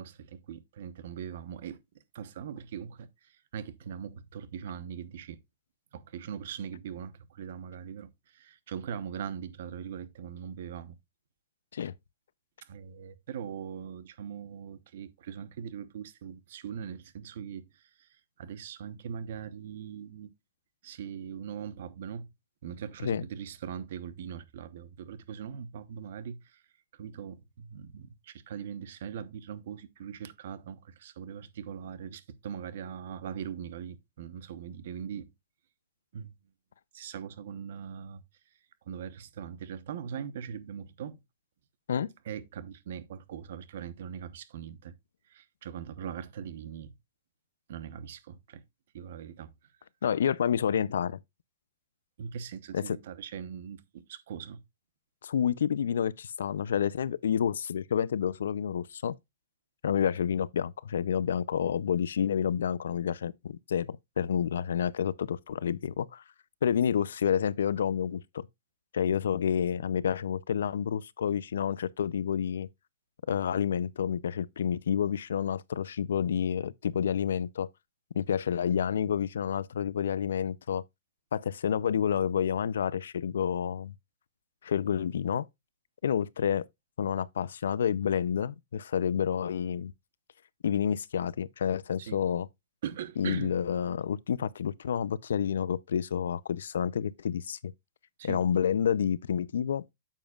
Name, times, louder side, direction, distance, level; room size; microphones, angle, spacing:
voice 1, 0.0-1.8 2.1-5.4 5.9-11.0 12.6-20.3 20.8-22.3 22.6-26.6 26.9-35.3 36.1-36.3 36.9-38.2 38.9-41.2 42.2-44.9 45.3-46.9 47.7-48.6 48.9-49.5 52.2-54.6 92.0-92.2 92.8-93.6 98.2-98.5, right 8 dB, 50° right, 0.9 m, -41 dB
voice 2, 50.0-51.2 52.7-53.0 55.2-59.2 59.8-66.2 66.6-68.5 68.9-72.7 73.3-77.7 78.1-80.8 81.3-83.9 84.6-85.4 86.0-86.6 87.0-89.9 90.6-92.5 93.2-97.7 98.2-99.8, left 8 dB, 80° left, 0.5 m, -29 dB
8.9 x 7.3 x 2.3 m
hypercardioid pair, 175°, 0 cm